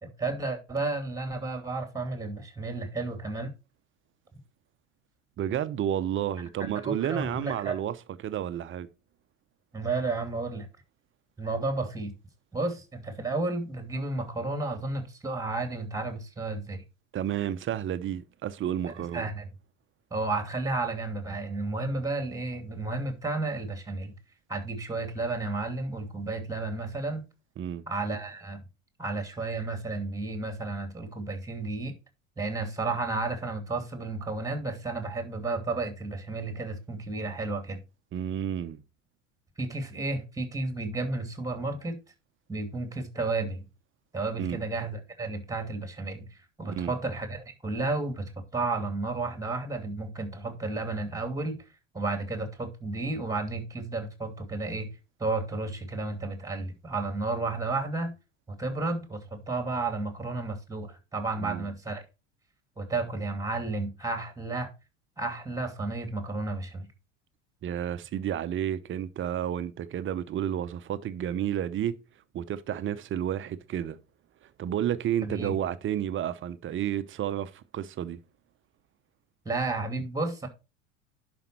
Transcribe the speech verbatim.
ابتدى بقى اللي انا بقى بعرف اعمل البشاميل حلو كمان. بجد والله؟ طب ما تقول ممكن لنا يا اقول عم على لك. الوصفة كده ولا حاجة. ماله يا عم، اقول لك. الموضوع بسيط. بص، انت في الاول بتجيب المكرونه، اظن بتسلقها عادي، انت عارف بتسلقها ازاي. تمام، سهلة دي، اسلق المكرونة. سهله. اه، هتخليها على جنب بقى. المهم بقى الايه المهم بتاعنا البشاميل. هتجيب شويه لبن يا معلم، قول كوبايه لبن مثلا. امم. على على شويه مثلا دقيق، مثلا هتقول كوبايتين دقيق. لان الصراحه انا عارف انا متوسط المكونات، بس انا بحب بقى طبقه البشاميل كده تكون كبيره حلوه كده. امم. في كيس ايه في كيس بيتجاب من السوبر ماركت. بيكون كيس توابل. توابل كده امم. جاهزة كده اللي بتاعة البشاميل. امم. وبتحط الحاجات دي كلها وبتحطها على النار واحدة واحدة. ممكن تحط اللبن الأول. وبعد كده تحط الدقيق، وبعدين الكيس ده بتحطه كده ايه تقعد ترش كده وانت بتقلب على النار واحدة واحدة. وتبرد وتحطها بقى على المكرونة المسلوقة طبعا بعد ما امم. تسلق. وتاكل يا معلم أحلى أحلى صينية مكرونة بشاميل. يا سيدي عليك انت، وانت كده بتقول الوصفات الجميلة دي وتفتح نفس الواحد كده. طب بقول لك ايه، انت حبيبي. جوعتني بقى، فانت ايه، اتصرف في القصة دي. لا يا حبيبي، بص.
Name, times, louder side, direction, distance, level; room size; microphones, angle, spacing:
voice 1, 0.0-3.5 6.8-7.8 9.7-10.7 11.4-12.1 12.5-16.8 18.9-19.5 20.1-24.1 24.5-27.2 27.9-28.6 29.0-31.9 32.4-37.8 39.6-42.0 42.5-43.7 44.1-46.3 46.6-51.6 51.9-54.9 55.2-58.1 58.5-62.0 62.8-64.7 65.2-66.9 75.2-75.5 79.4-80.5, right 3 dB, 10° right, 2.6 m, -32 dB
voice 2, 5.4-8.9 17.1-19.3 27.6-27.8 38.1-38.8 44.4-44.6 46.7-46.9 61.4-61.7 67.6-72.0 72.3-74.0 74.6-78.2, right 10 dB, 30° right, 0.8 m, -31 dB
11.0 x 5.2 x 4.4 m
figure-of-eight pair, 75°, 39 cm